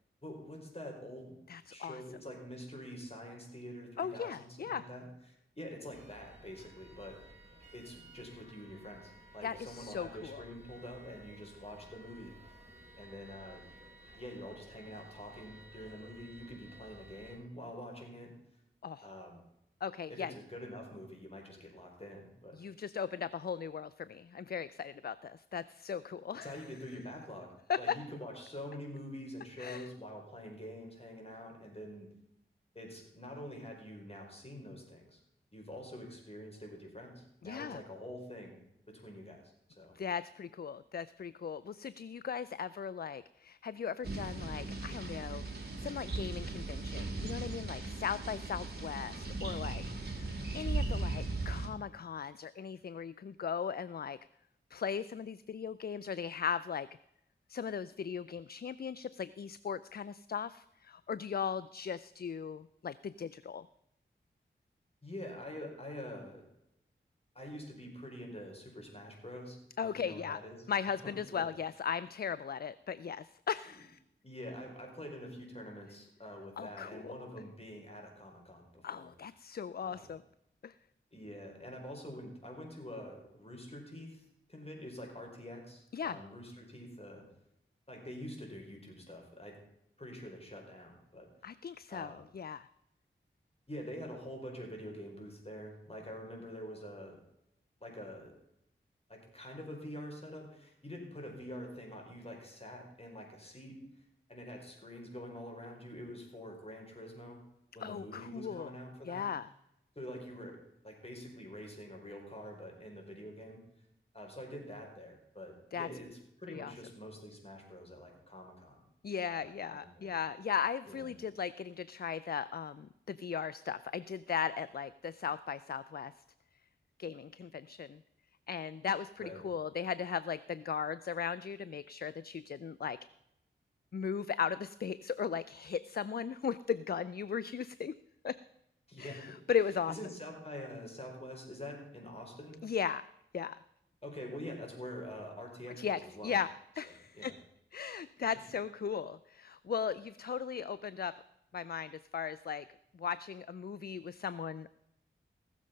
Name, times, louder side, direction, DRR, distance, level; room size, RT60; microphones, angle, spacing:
voice 1, 0.2-1.4 1.7-5.1 5.6-7.2 7.7-12.6 13.0-13.6 14.1-18.3 19.0-19.4 20.1-22.6 26.4-27.5 27.8-32.1 32.7-35.2 35.5-38.6 38.9-39.4 39.7-40.0 65.0-66.5 67.3-69.6 70.0-70.6 71.0-71.5 74.2-79.1 79.8-80.1 81.1-87.2 87.9-89.6 90.0-91.5 91.9-92.3 93.7-97.2 97.8-98.3 99.1-103.8 104.3-107.4 107.7-109.3 109.9-110.6 110.8-113.6 114.1-118.8 119.3-120.2 120.9-121.1 129.2-129.4 138.9-139.2 139.9-142.6 144.0-146.3 147.1-147.3, equal, 30° left, 1 dB, 5.1 m, -46 dB
voice 2, 1.5-2.0 4.0-4.8 9.4-10.4 18.8-19.1 19.8-20.3 22.5-26.6 27.7-27.9 29.6-29.9 37.4-37.8 39.9-50.3 50.5-54.2 54.7-56.9 57.5-63.7 69.8-70.4 70.7-74.0 76.6-77.1 78.8-80.2 80.6-80.7 85.9-86.2 91.4-92.7 107.8-108.7 109.0-109.5 115.7-115.9 116.5-116.7 119.0-126.1 127.0-128.0 128.5-133.0 133.9-138.0 138.2-138.3 139.0-139.9 142.6-143.0 143.3-143.6 145.8-146.5 146.8-147.3 147.7-151.1 151.5-152.6 152.9-154.7, left 7 dB, 50° left, 17 dB, 0.4 m, -37 dB
sound 1, 5.9-17.4, right 1 dB, 35° right, 3.8 m, -56 dB
sound 2, 44.0-51.7, right 3 dB, 55° right, 2.6 m, -38 dB
18.0 x 7.5 x 5.4 m, 0.81 s
cardioid pair, 45°, 20 cm